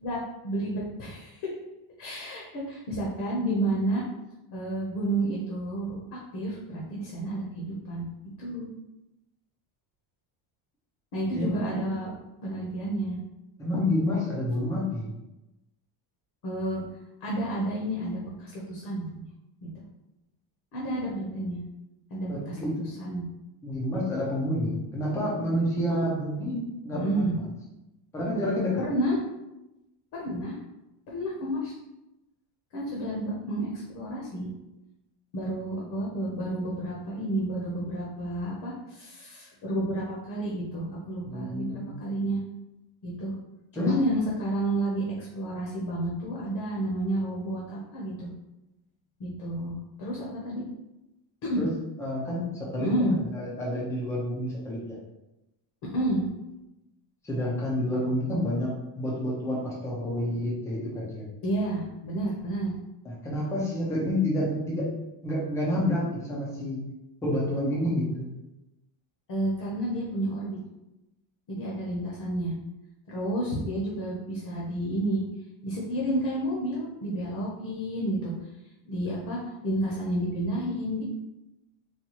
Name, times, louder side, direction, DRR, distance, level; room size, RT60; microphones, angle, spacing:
voice 1, 0.0-1.5 2.0-4.0 4.5-6.0 6.3-8.0 8.4-8.7 11.1-12.1 12.4-13.2 16.4-16.8 17.2-19.2 19.6-19.7 20.7-21.6 22.1-22.6 23.0-23.3 26.9-27.4 28.8-29.2 30.1-30.6 31.1-31.7 32.7-34.5 35.3-42.4 43.0-43.4 43.7-48.3 49.2-50.6 51.5-51.6 52.8-53.2 55.9-56.2 61.4-62.7 69.3-70.6 71.5-72.5 73.1-75.2 75.6-78.3 78.9-81.0, right 1 dB, 45° left, -4 dB, 0.8 m, -30 dB
voice 2, 11.3-11.8 13.6-15.1 22.3-22.8 23.6-27.2 28.1-28.8 41.2-42.0 43.7-43.9 51.6-51.7 52.0-55.0 57.2-61.3 63.0-64.9 65.2-66.8 67.2-68.3, left 1 dB, 5° left, -4 dB, 0.3 m, -29 dB
4.1 x 2.2 x 2.9 m, 0.94 s
cardioid pair, 175°, 49 cm